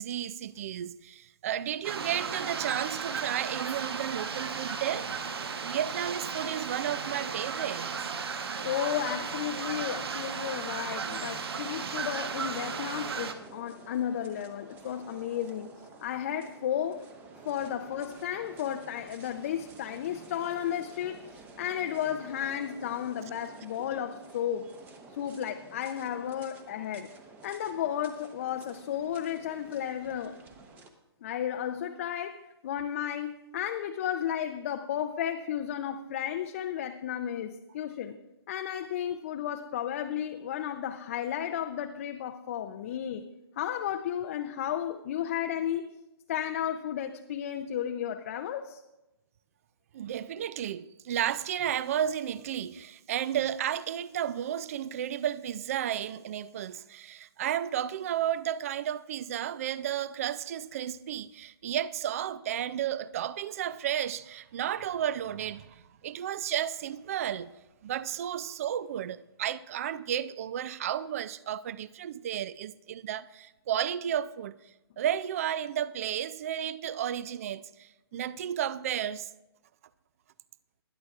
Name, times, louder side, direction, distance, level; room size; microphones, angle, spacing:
voice 1, 0.0-5.3 5.6-7.9 23.8-23.9 49.9-67.5 67.8-74.5 75.0-79.3, right 10 dB, 35° right, 0.3 m, -33 dB
sound 1, 1.8-13.3, right 5 dB, 65° right, 1.1 m, -35 dB
voice 2, 8.6-15.7 16.0-17.0 17.4-21.3 21.6-24.7 25.2-27.1 27.4-30.4 31.2-38.2 38.5-43.3 43.6-45.9 46.3-48.8, left 10 dB, 30° left, 0.5 m, -33 dB
sound 2, 11.9-30.9, right 3 dB, 15° right, 0.9 m, -51 dB
20.0 x 11.5 x 2.4 m
hypercardioid pair, 150°, 14 cm